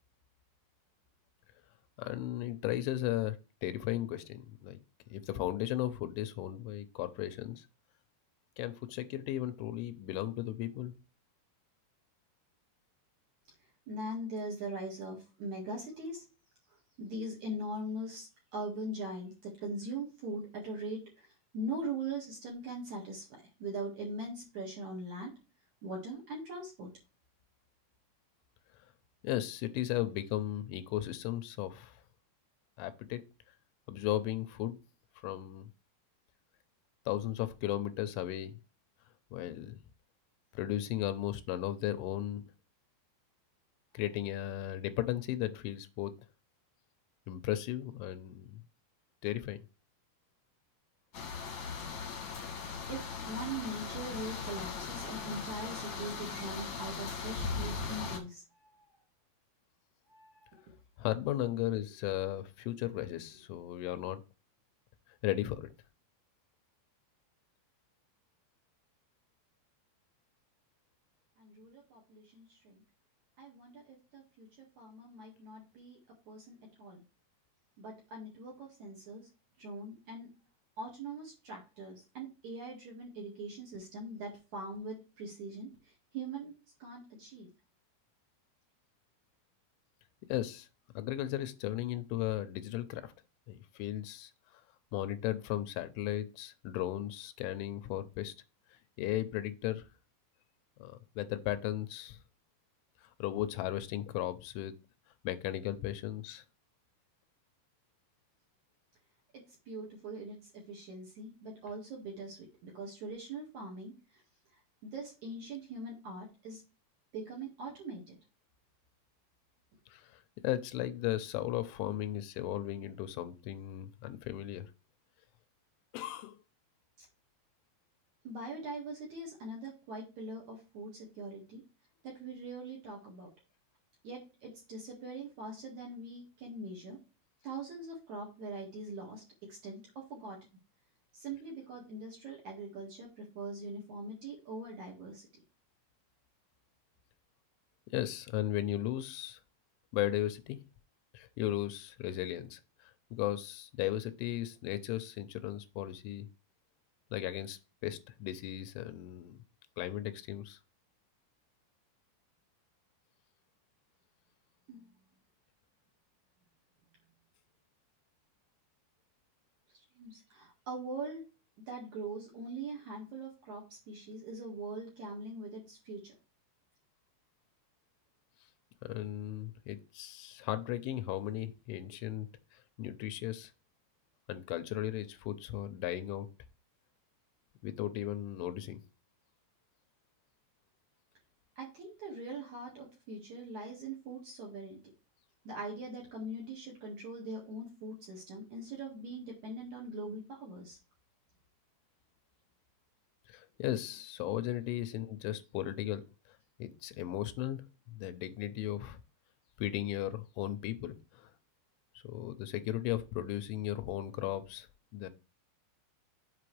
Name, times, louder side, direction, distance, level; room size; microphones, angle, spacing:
voice 1, 2.0-3.4 3.6-4.8 5.1-7.7 8.6-10.9 29.2-31.9 32.8-33.2 33.9-34.8 35.2-35.7 37.1-38.5 39.3-39.8 40.5-42.4 43.9-46.1 47.3-48.6 49.2-49.6 61.0-64.2 65.2-65.7 90.3-90.7 91.0-93.1 93.5-94.3 94.9-98.3 99.0-99.8 100.8-102.2 103.2-104.7 105.2-106.4 119.9-124.7 125.9-126.4 147.9-149.4 149.9-150.6 151.1-152.6 153.1-156.3 157.1-159.4 159.8-160.6 178.8-182.3 182.8-183.5 184.3-186.3 187.6-188.8 203.3-206.0 206.6-207.6 207.9-209.0 209.6-211.3 212.0-214.7 214.9-215.1, left 14 dB, 85° left, 3.1 m, -36 dB
voice 2, 13.9-16.2 17.0-21.3 21.5-23.3 23.6-25.3 25.8-26.9 52.9-58.4 60.1-60.6 71.4-72.8 73.4-76.0 76.3-77.0 77.8-79.3 79.6-80.3 80.8-85.7 86.1-87.5 109.3-113.9 114.8-116.6 117.1-118.1 128.2-131.6 132.0-133.3 134.0-137.0 137.4-140.4 141.1-145.3 164.7-164.9 170.0-171.2 171.7-176.2 191.6-194.8 195.4-200.8, right 2 dB, 55° right, 2.4 m, -42 dB
sound 1, 51.1-58.2, left 5 dB, 60° left, 1.9 m, -39 dB
7.8 x 5.5 x 3.2 m
omnidirectional pair, 5.5 m